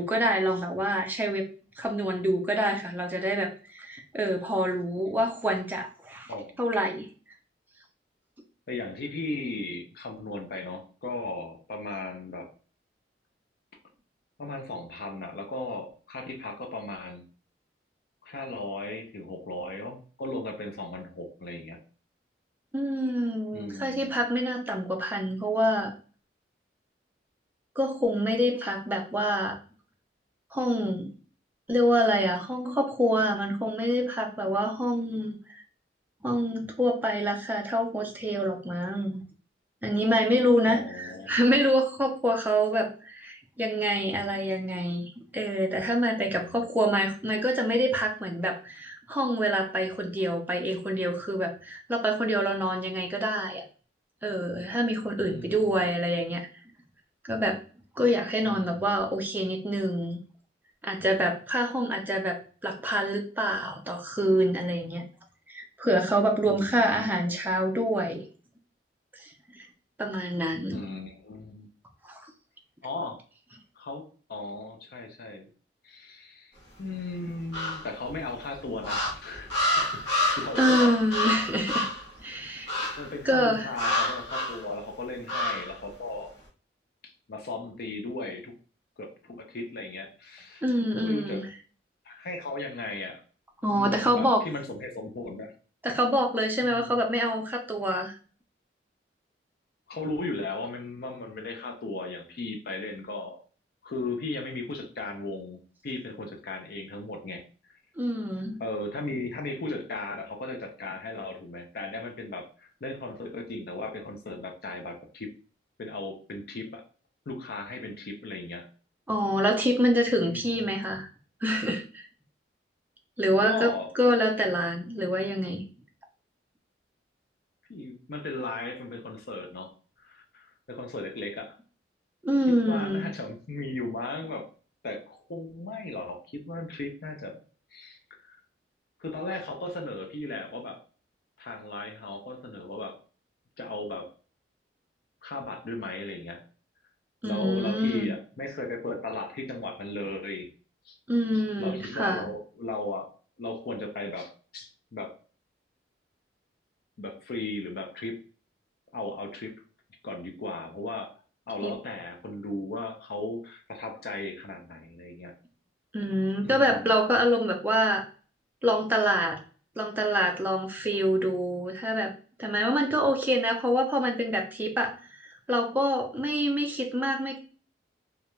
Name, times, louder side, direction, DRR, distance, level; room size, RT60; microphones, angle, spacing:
voice 1, 0.0-1.5 1.8-7.1 22.7-25.9 27.8-29.6 30.5-31.1 31.7-35.6 36.2-39.2 39.8-53.6 54.2-56.5 57.2-57.6 58.0-60.2 60.8-65.0 65.5-68.2 69.2-69.7 70.0-70.8 72.0-72.3 80.6-81.9 82.2-82.9 83.3-83.7 90.6-91.5 93.6-94.4 95.8-98.2 108.0-108.6 119.1-121.1 121.4-122.1 123.2-125.6 132.2-133.1 147.2-148.1 151.1-152.3 161.6-161.7 165.9-168.0 168.6-169.4 169.8-172.1 172.4-175.0 175.2-177.4, equal, 10° right, 2 dB, 0.4 m, -26 dB
voice 2, 8.7-12.5 14.4-17.3 18.2-21.8 23.5-24.3 40.7-41.4 46.3-46.7 55.3-55.9 58.4-59.0 66.4-67.1 70.7-71.7 72.8-73.2 73.8-74.0 74.3-75.5 75.8-76.5 76.8-80.9 83.0-86.3 87.0-88.5 89.0-91.4 92.1-93.2 93.6-95.5 96.6-97.0 99.9-103.4 103.8-107.4 108.6-115.3 115.8-116.8 117.3-118.7 120.3-120.4 123.4-123.9 127.7-129.7 130.0-131.6 132.7-134.4 134.8-137.3 137.7-138.3 139.0-140.8 141.4-143.0 143.6-144.1 145.2-146.4 147.2-150.5 150.9-151.0 151.6-153.0 153.4-155.1 157.0-158.2 158.9-159.6 160.0-161.1 161.5-165.3 166.4-167.0, left 2 dB, 55° left, 3 dB, 0.4 m, -36 dB
sound 1, 77.5-78.1 78.8-82.1 82.7-83.1 83.7-84.6 85.3-85.7, left 1 dB, 75° left, 1.0 m, -28 dB
2.4 x 2.1 x 2.9 m, 0.39 s
head